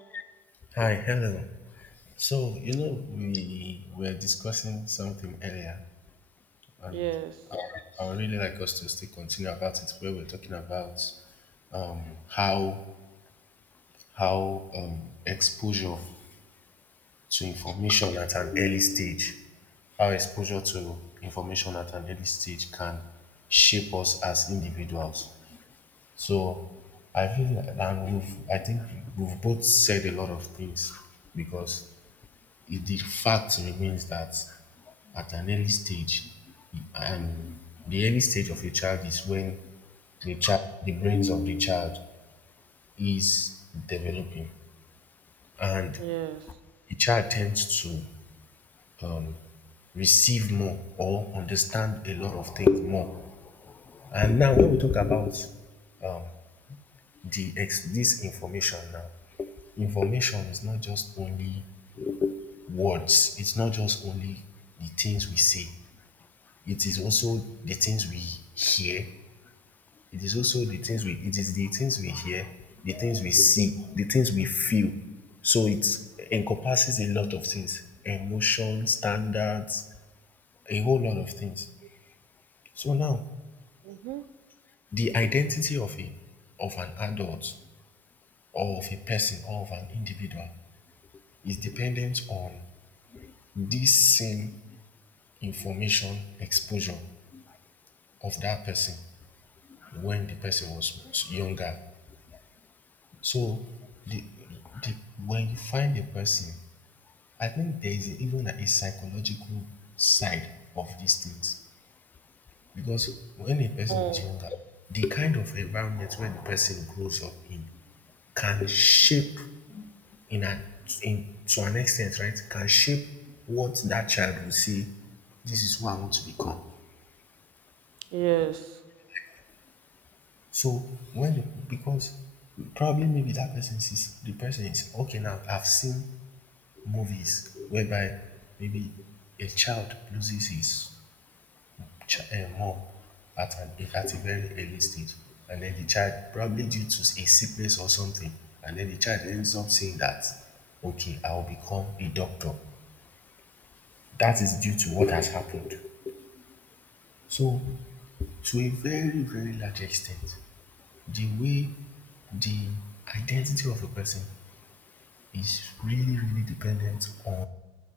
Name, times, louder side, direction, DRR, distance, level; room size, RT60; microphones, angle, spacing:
voice 1, 0.7-1.5 1.8-1.9 2.2-5.8 6.8-7.1 7.5-11.1 11.7-12.8 14.1-16.1 17.3-19.4 20.0-23.0 23.5-25.6 26.2-26.6 27.1-31.1 31.3-31.8 32.7-34.6 34.9-36.3 36.7-39.6 40.2-42.0 43.0-44.5 45.6-46.0 47.0-48.1 49.0-49.4 49.9-55.5 56.0-56.3 57.2-59.1 59.4-59.5 59.8-61.6 62.0-62.4 62.7-64.4 64.8-65.7 66.7-69.1 70.1-72.5 72.8-74.9 75.4-79.8 80.7-81.7 82.8-83.2 84.9-86.1 86.6-87.5 88.5-90.5 91.4-92.6 93.1-94.5 95.4-97.0 97.3-97.4 98.2-99.0 99.8-101.8 102.3-102.4 103.2-103.6 104.1-106.6 107.4-109.7 110.0-110.5 110.8-111.6 112.7-114.6 114.9-117.7 118.4-119.9 120.3-123.0 123.5-124.9 125.4-126.6 129.1-129.2 130.5-132.1 132.6-136.1 136.8-138.1 138.6-138.9 139.4-140.9 141.8-142.8 143.4-145.1 145.5-148.3 148.6-150.3 150.8-152.6 154.1-156.4 157.3-157.7 158.2-160.4 161.1-161.7 162.3-164.4 165.3-167.5, left 5 dB, 20° left, 11 dB, 0.4 m, -28 dB
voice 2, 6.9-7.3 46.0-46.4 83.8-84.2 113.9-114.2 128.1-128.8, right 14 dB, 75° right, 16 dB, 0.4 m, -29 dB
6.7 x 4.4 x 4.2 m, 1.3 s
cardioid pair, 130°, 9 cm